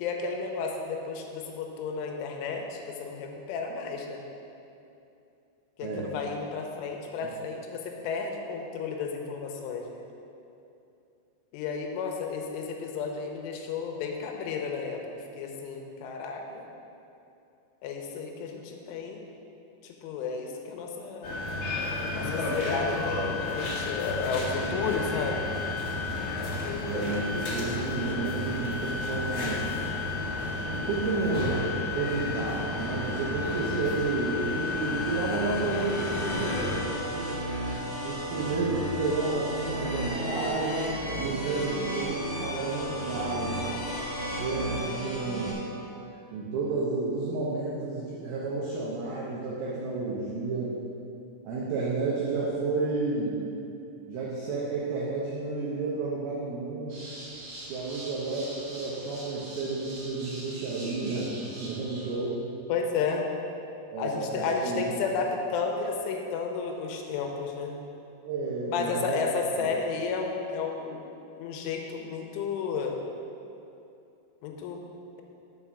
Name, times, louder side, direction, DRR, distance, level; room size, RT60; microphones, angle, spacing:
voice 1, 0.0-4.2 5.8-10.0 11.5-16.7 17.8-19.2 19.8-21.5 22.2-25.4 26.6-27.7 62.7-63.2 64.0-67.8 68.7-71.0 71.4-73.0 74.4-74.8, left 5 dB, 90° left, 2 dB, 3.1 m, -32 dB
voice 2, 5.8-6.1 26.9-29.6 30.7-37.4 38.0-43.8 44.4-45.5 46.3-50.8 51.4-53.4 54.1-57.0 57.7-61.3 61.6-62.4 63.9-64.8 68.2-69.2 69.6-69.7, right 3 dB, 80° right, -6 dB, 2.3 m, -31 dB
sound 1, 21.2-36.8, left 3 dB, 70° left, 1.8 m, -32 dB
sound 2, 32.9-45.5, equal, 50° left, 2.3 m, -34 dB
sound 3, 56.9-62.1, right 1 dB, 55° right, 2.2 m, -43 dB
6.4 x 5.6 x 6.1 m, 2.7 s
omnidirectional pair, 5.5 m